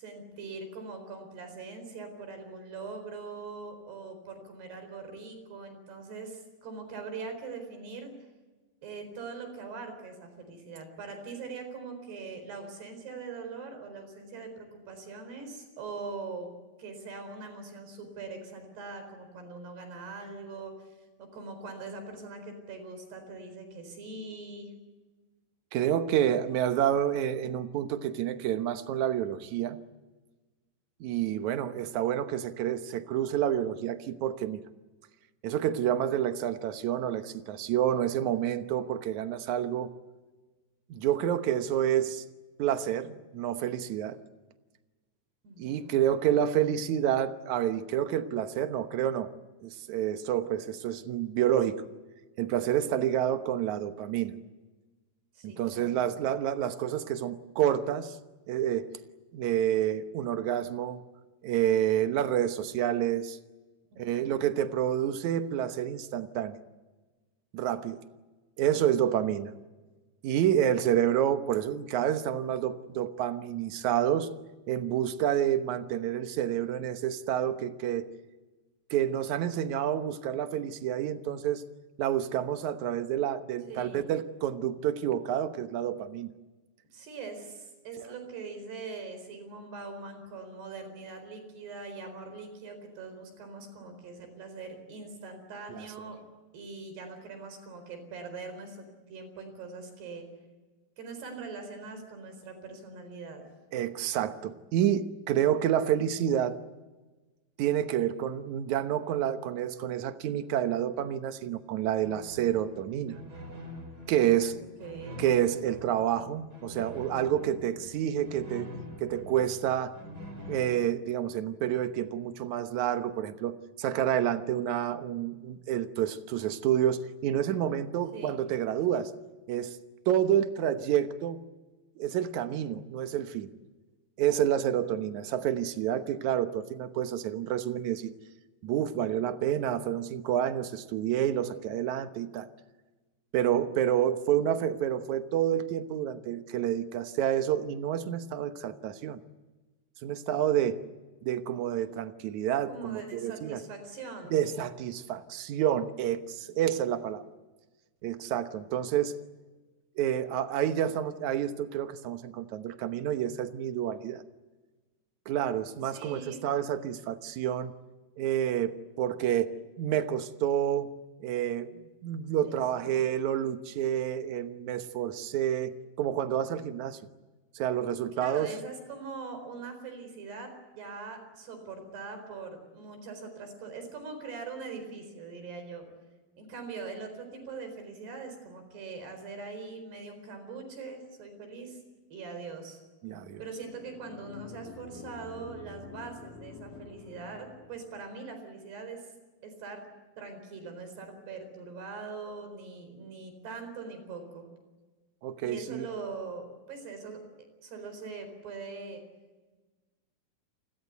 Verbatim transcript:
sentir como complacencia por algún logro o por comer algo rico. Entonces, como que habría que definir eh, todo lo que abarca esa felicidad. ¿Para ti sería como que la ausencia de dolor o la ausencia de preocupaciones, o que sea una emoción súper exaltada como cuando uno gana algo o como cuando esa persona que te gusta te dice que sí? Creo que me has dado eh, en un punto que tiene que ver más con la biología. Y bueno, está bueno que se, cre se cruce la biología aquí, porque mira, eso que tú llamas de la exaltación o la excitación o ese momento porque ganas algo, yo creo que eso es placer, no felicidad. Y creo que la felicidad, a ver, y creo que el placer, no, creo no, es, esto, pues, esto es biológico. El placer está ligado con la dopamina. Sí. Entonces, las, las, las cosas que son cortas, eh, eh, un orgasmo, eh, las redes sociales, eh, lo que te produce placer instantáneo, rápido, eso es dopamina. Y el cerebro, por eso cada vez estamos más do, dopaminizados en busca de mantener el cerebro en ese estado que, que, que nos han enseñado a buscar la felicidad, y entonces la buscamos a través de la, de, sí. tal vez del conducto equivocado, que es la dopamina. Sí, es, es lo que dice Zygmunt Bauman con modernidad líquida y amor líquido, que todos buscamos como que ese placer instantáneo, placer. Y ya no queremos como que perder nuestro tiempo en cosas que, que no están relacionadas con nuestra personalidad. Exacto. Y creo que la felicidad tiene que ver con, ya no con, la, con, es, con esa química de la dopamina, sino con la de la serotonina, que es, okay. que es el trabajo, o sea, algo que te exige, que te, que te cuesta, eh, digamos, en un periodo de tiempo mucho más largo, por ejemplo, sacar adelante una, un, el, tus, tus estudios, y no es el momento sí. cuando te gradúas, es todo el trayecto, es el camino, no es el fin. Esa es la serotonina, esa felicidad que, claro, tú al final puedes hacer un resumen y decir, buf, valió la pena, fueron cinco años, estudié y lo saqué adelante y tal. Pero, pero, fue una fe, pero fue todo el tiempo durante que le dedicaste a eso, y no es un estado de exaltación, es un estado de, de como de tranquilidad. Como, como de, de satisfacción. De satisfacción, ex, esa es la palabra. Exacto, entonces... Eh, ahí ya estamos, ahí esto, creo que estamos encontrando el camino, y esa es mi dualidad. Claro, es más sí. como ese estado de satisfacción, eh, porque me costó, eh, lo trabajé, lo luché, eh, me esforcé, como cuando vas al gimnasio. O sea, los resultados... Claro, esa es como una felicidad ya soportada por muchas otras cosas. Es como crear un edificio, diría yo. En cambio, el otro tipo de felicidad es como que hacer ahí medio un cambuche, soy feliz y adiós. y adiós. Pero siento que cuando uno se ha esforzado las bases de esa felicidad, pues para mí la felicidad es estar tranquilo, no estar perturbado ni, ni tanto ni poco. Okay, y eso, sí. lo, pues eso solo se puede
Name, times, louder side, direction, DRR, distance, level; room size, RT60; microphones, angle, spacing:
voice 1, 0.0-8.1 8.8-16.5 16.8-24.7 45.4-46.0 55.4-56.0 63.9-64.4 83.7-84.1 86.9-96.2 96.5-100.3 101.0-103.4 114.6-115.2 128.1-128.4 152.7-154.3 165.8-166.4 172.4-172.9 178.1-185.9 186.4-191.8 192.1-192.8 193.4-199.1 199.4-199.9 200.2-204.5 205.4-207.2 207.6-209.0, right 4 dB, 90° right, 8 dB, 6.4 m, -42 dB
voice 2, 25.7-29.8 31.0-34.6 35.4-39.9 40.9-42.2 42.6-44.2 45.6-49.3 49.6-51.8 52.4-54.3 55.4-58.2 58.5-58.9 59.3-61.0 61.4-63.4 64.0-66.6 67.5-68.0 68.6-69.5 70.2-74.3 74.7-78.1 78.9-81.6 82.0-86.3 88.0-88.1 95.7-95.9 103.7-106.6 107.6-113.2 114.1-114.6 115.2-118.7 119.0-119.9 120.5-129.1 129.5-129.8 130.1-131.4 132.0-133.5 134.2-138.1 138.6-142.5 143.3-149.2 150.0-150.8 151.2-153.6 154.3-157.2 158.0-159.1 160.0-164.2 165.3-167.7 168.2-170.9 171.2-177.0 177.6-178.5 193.0-193.4 205.2-205.9, right 10 dB, 65° right, 10 dB, 2.0 m, -29 dB
sound 1, 112.0-120.8, left 1 dB, 25° right, 4.4 m, -45 dB
sound 2, 193.1-198.0, left 5 dB, 50° left, 4.8 m, -48 dB
29.5 x 21.0 x 8.3 m, 1.2 s
omnidirectional pair, 4.6 m